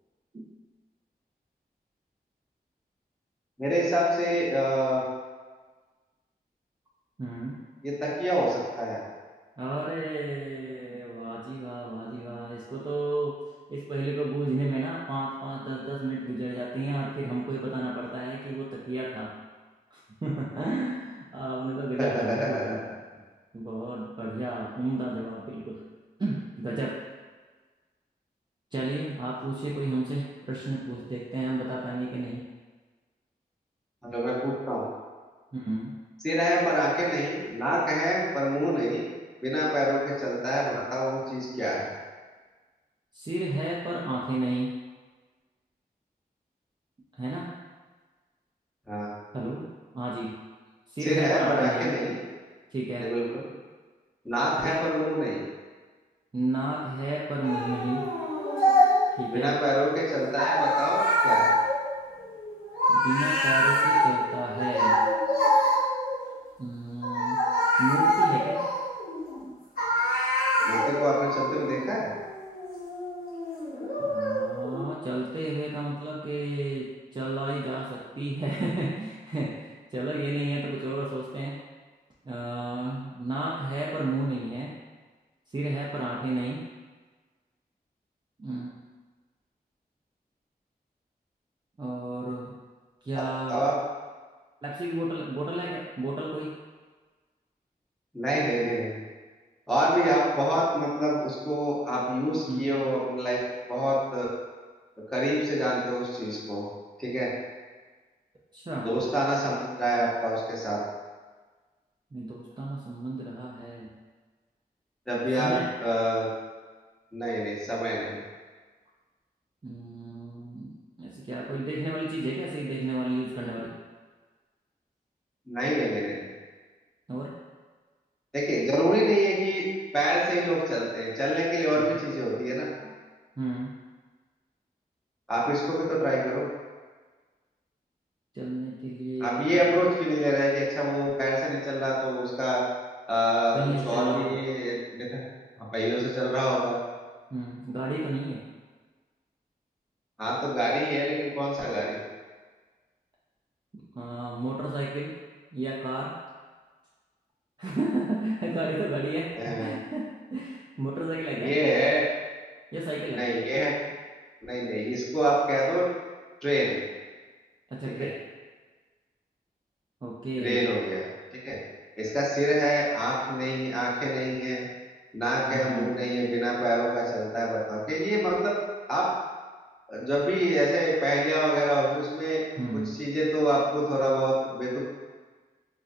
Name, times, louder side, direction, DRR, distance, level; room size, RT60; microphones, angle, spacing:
voice 1, 3.6-5.0 7.8-9.0 22.0-22.7 34.1-34.8 36.2-39.0 39.4-41.9 48.9-49.1 51.0-52.2 53.0-53.4 54.2-55.4 59.3-61.6 70.7-72.1 93.5-93.7 98.1-98.9 99.7-104.3 105.1-106.6 107.0-107.3 108.8-110.8 115.1-115.5 115.8-116.3 117.1-118.2 125.5-126.2 128.3-129.6 129.9-132.7 135.3-136.4 139.2-142.6 143.1-145.2 145.6-146.8 150.2-152.0 159.4-159.7 161.3-162.1 163.1-163.8 164.4-165.8 166.4-166.8 167.9-168.1 170.4-171.6 172.0-174.7 175.1-178.5 178.9-179.1 179.9-182.4 182.7-184.8, equal, 5° left, -7 dB, 0.8 m, -26 dB
voice 2, 7.2-7.6 9.6-13.4 13.7-19.3 19.9-22.8 23.5-25.8 26.2-27.0 28.7-32.4 35.5-35.9 43.1-44.7 47.1-47.5 49.3-49.7 49.9-50.4 50.9-51.9 52.7-53.1 54.5-54.8 56.3-58.0 59.1-59.6 62.9-65.0 66.6-67.4 67.8-68.6 74.0-81.6 82.2-84.7 85.5-86.6 88.4-88.7 91.8-92.5 93.0-93.6 94.6-96.5 102.5-102.7 108.5-108.9 112.1-113.9 115.4-115.7 119.6-123.7 127.1-127.3 131.8-132.0 132.8-132.9 133.4-133.7 138.3-139.7 143.5-144.4 147.3-148.4 153.7-155.1 155.5-156.2 157.6-161.5 162.7-163.2 167.7-168.2 170.0-170.6 175.5-176.0 182.6-182.9, right 2 dB, 30° right, -5 dB, 0.4 m, -32 dB
sound 1, 57.4-59.2 60.4-66.3 67.0-69.4 69.8-74.8, equal, 65° left, 0.9 m, -25 dB
3.1 x 2.5 x 2.5 m, 1.4 s
wide cardioid pair, 80°, 16 cm